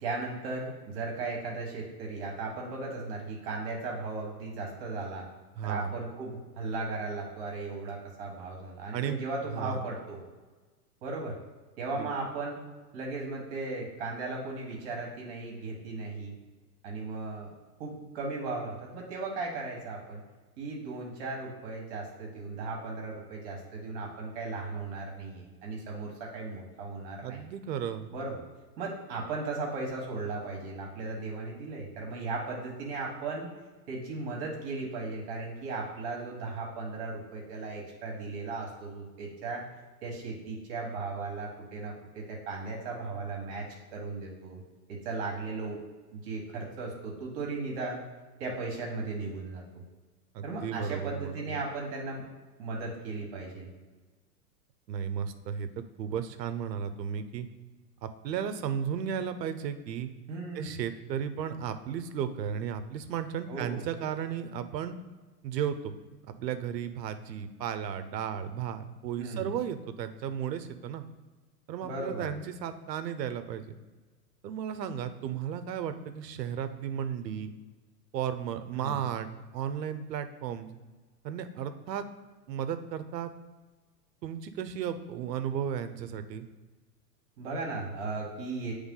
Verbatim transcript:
त्यानंतर जर का एखादा शेतकरी आता आपण बघत असणार, की कांद्याचा भाव अगदी जास्त झाला, तर हां. आपण खूप हल्ला करायला लागतो. अरे, एवढा कसा भाव झाला? आणि आणि मग जेव्हा तो भाव हां. पडतो, बरोबर? तेव्हा मग आपण लगेच मग ते कांद्याला कोणी विचारतही नाही, घेतही नाही आणि मग खूप कमी भाव लावतात. मग तेव्हा काय करायचं आपण, की दोन चार रुपये जास्त देऊन, दहा पंधरा रुपये जास्त देऊन आपण काही लहान होणार नाहीये आणि समोरचा काही मोठा होणार नाही. अगदी खरं. बरोबर. मग आपण तसा पैसा सोडला पाहिजे. आपल्याला देवाने दिलंय, तर मग या पद्धतीने आपण त्याची मदत केली पाहिजे. कारण की आपला जो दहा पंधरा रुपये त्याला एक्स्ट्रा दिलेला असतो, जो त्याच्या त्या शेतीच्या भावाला कुठे ना कुठे त्या कांद्याच्या भावाला मॅच करून देतो. त्याचा लागलेलं जे खर्च असतो, तो तरी निदान त्या पैशांमध्ये निघून जातो. तर अगदी मग अशा बरोबर पद्धतीने बोललात. आपण त्यांना मदत केली पाहिजे. नाही मस्त. हे तर खूपच छान म्हणालात तुम्ही, की आपल्याला समजून घ्यायला पाहिजे, की हे हं. शेतकरी पण आपलीच लोकं आहे आणि आपलीच माणसं आणि हो. त्यांच्या कारणी आपण जेवतो. आपल्या घरी भाजी, पाला, डाळ, भात, पोळी हं. सर्व येतो त्यांच्यामुळेच येतं ना. तर मग आपल्याला बरोबर. त्यांची साथ का नाही द्यायला पाहिजे? तर मला सांगा तुम्हाला काय वाटतं, की शहरातली मंडी, फॉर्मर हं. मार्ट, ऑनलाईन प्लॅटफॉर्म्स त्यांनी अर्थात मदत करतात. तुमची कशी अ अनुभव आहे यांच्यासाठी? बघा ना, अ, की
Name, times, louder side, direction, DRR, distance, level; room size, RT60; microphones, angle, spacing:
voice 1, 0.0-5.3 5.6-10.2 11.0-11.4 11.8-12.6 12.9-16.3 16.8-17.5 17.8-20.2 20.6-27.4 28.1-28.4 28.8-33.5 33.9-39.6 40.0-44.6 44.9-45.8 46.1-48.0 48.4-49.6 50.4-52.2 52.6-53.7 60.3-60.8 63.5-63.8 69.2-69.5 71.8-72.3 78.8-79.1 87.4-88.7, right 3 dB, 35° right, -1 dB, 1.3 m, -36 dB
voice 2, 5.6-5.9 8.9-9.2 9.5-9.8 12.0-12.1 27.2-28.1 50.3-51.6 54.9-57.5 58.0-60.1 60.5-65.0 65.4-65.9 66.3-71.0 71.7-73.8 74.4-77.5 78.1-79.3 79.5-80.7 81.2-82.0 82.5-83.3 84.2-86.5, right 8 dB, 85° right, 10 dB, 0.8 m, -34 dB
8.1 x 3.4 x 3.7 m, 1.3 s
supercardioid pair, 160°, 49 cm